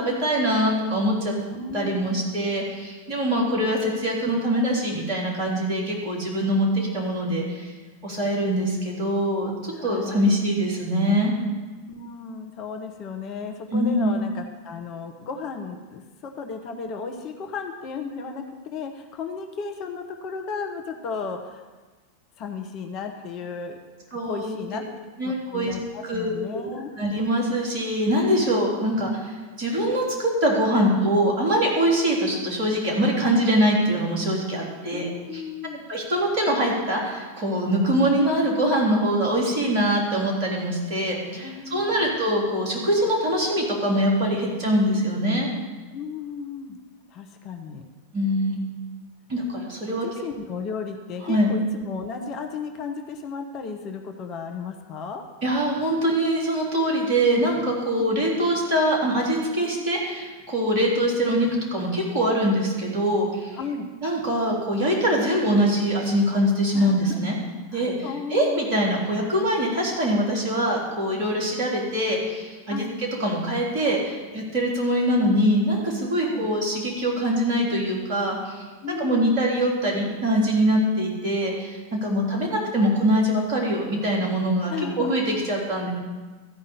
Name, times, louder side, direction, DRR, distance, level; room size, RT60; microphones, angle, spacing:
voice 1, 0.0-1.3 1.7-7.7 8.0-11.3 13.7-14.1 24.1-24.5 25.2-25.7 26.0-35.4 35.9-45.5 48.1-48.6 49.3-50.1 51.2-51.5 55.4-63.6 64.0-67.3 67.7-85.9, equal, 45° right, -3 dB, 3.5 m, -23 dB
voice 2, 1.5-2.1 9.7-10.2 11.9-18.4 18.7-21.6 22.4-23.8 24.2-24.8 25.2-26.9 34.9-35.8 41.3-42.1 45.9-46.8 47.1-47.9 49.9-55.2 58.0-58.3 63.6-63.9 66.7-67.2 67.7-68.6 72.7-73.0 76.2-76.5 78.8-79.5 84.7-85.1, left 5 dB, 35° left, 4 dB, 1.1 m, -34 dB
13.5 x 5.3 x 8.2 m, 1.3 s
figure-of-eight pair, 90°, 0 cm